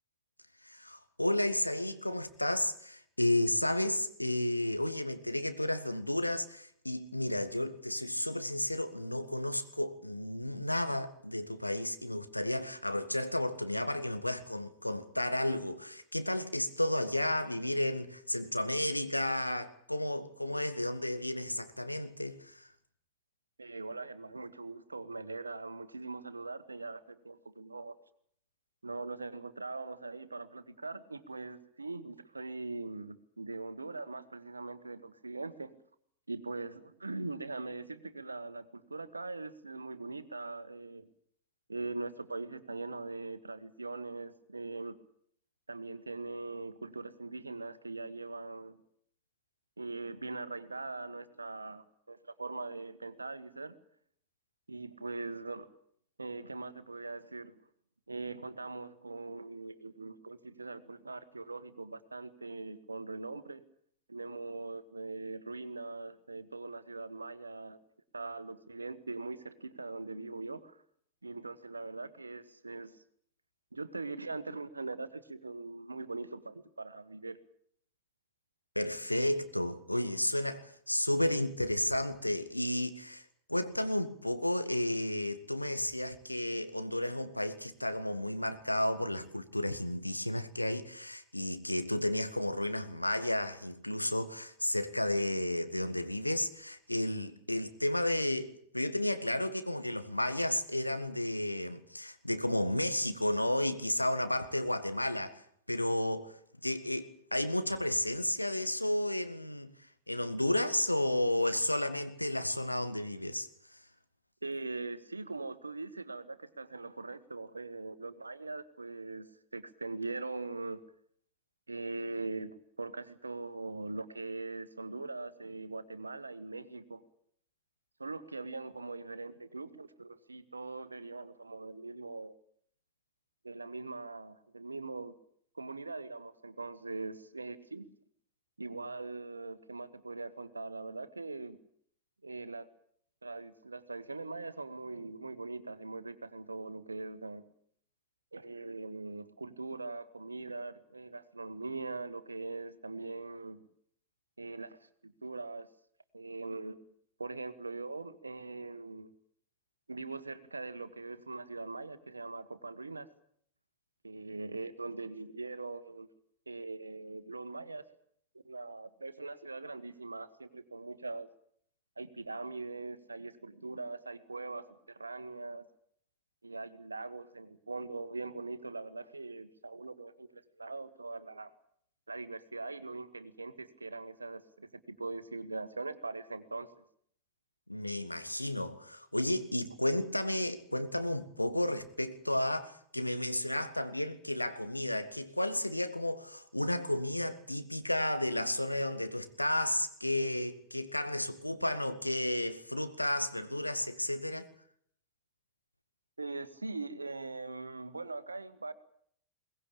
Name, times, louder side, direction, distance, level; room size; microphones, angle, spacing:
voice 1, 0.6-22.6 78.7-83.2 83.5-105.4 105.7-106.3 106.6-109.7 110.1-113.5 187.7-204.5, left 1 dB, 85° left, 1.7 m, -32 dB
voice 2, 23.6-28.0 28.8-35.7 36.3-41.1 41.7-45.0 45.7-48.8 49.8-53.7 54.7-55.7 56.2-57.5 58.1-63.6 64.1-67.8 68.1-70.8 71.2-72.9 73.7-77.4 114.4-120.8 121.7-127.0 128.0-132.3 133.4-135.1 135.5-137.9 138.6-141.6 142.2-142.7 143.2-147.4 148.3-153.6 154.4-155.7 156.1-156.8 157.2-159.1 159.9-163.1 164.0-166.1 166.5-167.8 168.4-171.3 172.0-175.6 176.4-181.5 182.1-186.7 206.2-208.7, right 3 dB, 80° right, 1.4 m, -41 dB
22.0 x 19.5 x 8.6 m
figure-of-eight pair, 90°, 0 cm